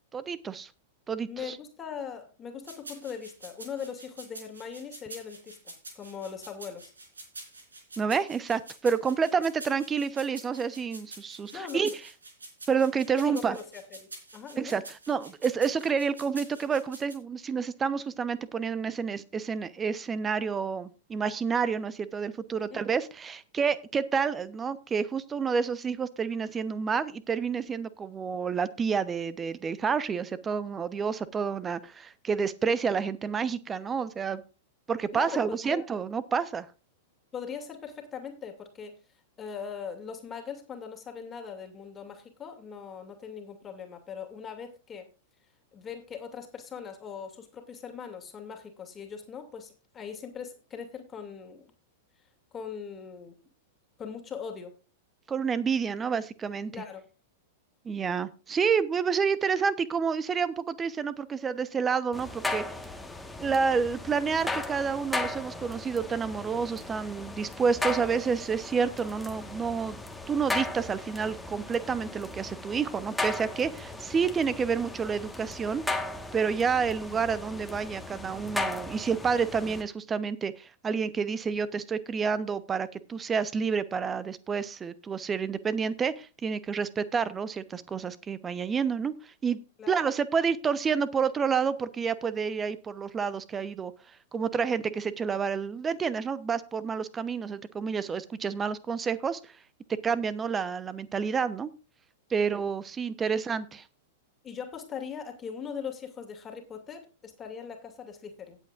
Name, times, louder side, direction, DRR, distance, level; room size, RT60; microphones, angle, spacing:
voice 1, 0.1-0.7 1.1-1.6 8.0-11.9 12.7-13.6 14.6-14.8 15.1-34.4 34.9-36.7 55.3-56.7 57.8-62.6 63.4-70.0 70.3-75.8 76.3-89.6 89.9-93.9 94.3-99.5 100.0-101.7 102.3-103.8, right 6 dB, 20° right, 15 dB, 1.0 m, -29 dB
voice 2, 1.3-6.9 11.5-11.9 13.1-14.8 22.7-22.8 35.1-35.9 37.3-39.0 39.4-45.1 45.7-51.7 52.5-53.4 54.0-54.7 56.7-57.0 89.8-89.9 103.2-103.6 104.4-108.6, left 7 dB, 25° left, 4 dB, 2.5 m, -40 dB
sound 1, 2.6-17.1, right 2 dB, 80° right, 3.9 m, -47 dB
sound 2, 62.1-79.8, left 2 dB, 5° left, 1.5 m, -36 dB
17.5 x 8.1 x 2.5 m, 0.32 s
figure-of-eight pair, 100°, 0 cm